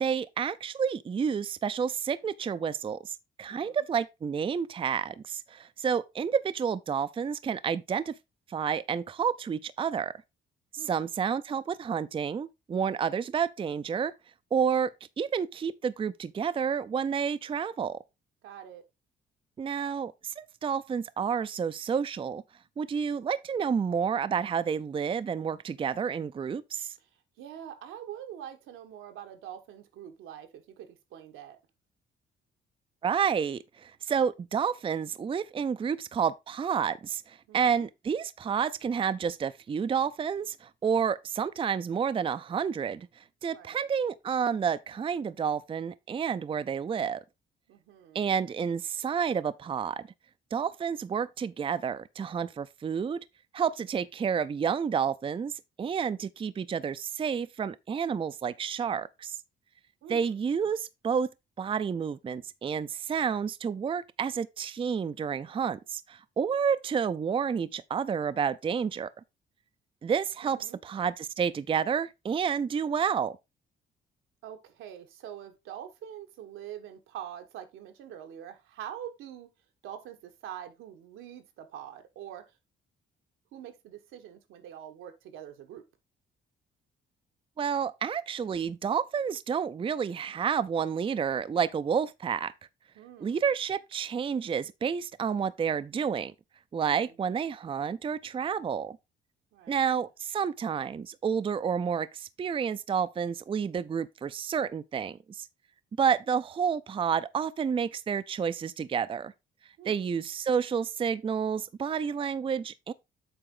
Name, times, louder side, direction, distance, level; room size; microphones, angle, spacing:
voice 1, 0.0-8.1 8.5-10.2 10.7-14.1 14.5-18.0 19.6-22.4 22.8-26.9 33.0-47.2 48.1-50.0 50.5-53.2 53.5-59.3 60.1-61.3 61.6-69.1 70.0-73.4 87.6-92.5 93.2-96.3 96.7-99.0 99.7-105.5 106.0-109.3 109.8-112.9, right 7 dB, 25° right, 0.4 m, -30 dB
voice 2, 3.5-3.8 10.8-11.0 18.4-18.8 27.4-31.6 37.5-37.9 43.5-43.8 47.7-48.3 60.0-60.4 70.4-70.8 74.4-79.5 79.8-82.4 83.5-85.8 92.9-93.4 96.9-97.1 99.5-100.0 109.8-110.1, right 10 dB, 90° right, 1.3 m, -45 dB
7.8 x 4.5 x 3.8 m
cardioid pair, 90°, 20 cm